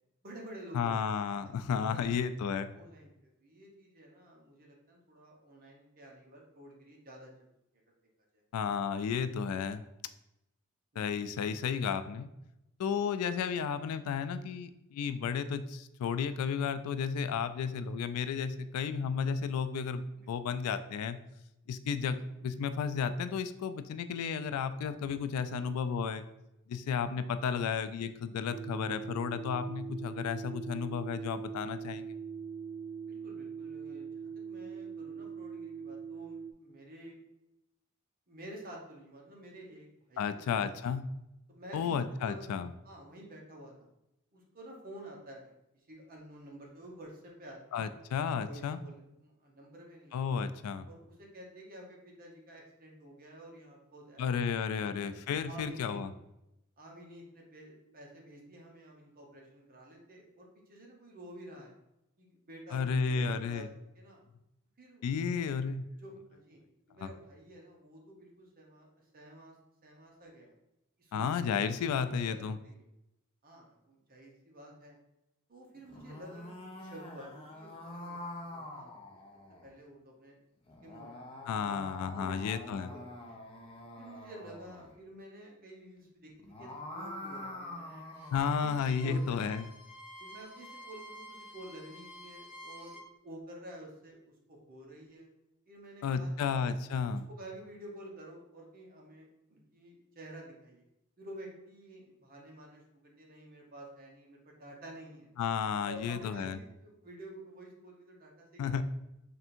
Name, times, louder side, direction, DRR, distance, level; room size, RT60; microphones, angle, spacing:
voice 1, 0.2-1.4 1.7-2.1 2.7-3.1 3.4-7.5 8.3-8.4 10.9-11.1 26.7-26.9 33.0-37.2 38.3-40.2 41.5-42.5 42.8-43.9 44.3-45.5 45.9-47.9 48.4-50.3 50.9-55.1 55.5-56.0 56.8-61.7 62.2-63.7 63.9-64.2 64.8-65.1 66.0-66.6 66.9-68.9 69.1-69.6 69.8-70.5 71.0-71.6 72.1-72.9 73.4-75.0 75.5-79.2 79.6-80.4 80.8-83.4 84.0-88.1 88.6-88.7 89.0-89.4 90.2-95.3 95.7-96.7 97.3-100.8 101.2-105.3 105.9-108.8, right 1 dB, 40° right, -1 dB, 0.9 m, -50 dB
voice 2, 0.7-2.7 8.5-9.8 11.0-12.3 12.8-21.2 21.7-26.3 26.7-32.1 40.2-41.1 41.7-42.7 47.7-48.8 50.1-50.9 54.2-56.1 62.7-63.7 65.0-65.8 67.0-67.1 71.1-72.6 81.5-82.9 88.3-89.7 96.0-97.3 105.4-106.6 108.6-108.8, left 6 dB, 85° left, 12 dB, 0.3 m, -33 dB
sound 1, 28.4-36.5, right 6 dB, 65° right, 0.4 m, -42 dB
Human Cat, 75.8-79.7 80.7-84.9 86.3-88.8, left 1 dB, 25° left, 0.6 m, -45 dB
Bowed string instrument, 88.1-93.1, equal, 5° right, 1.0 m, -50 dB
3.5 x 2.6 x 4.3 m, 0.88 s
head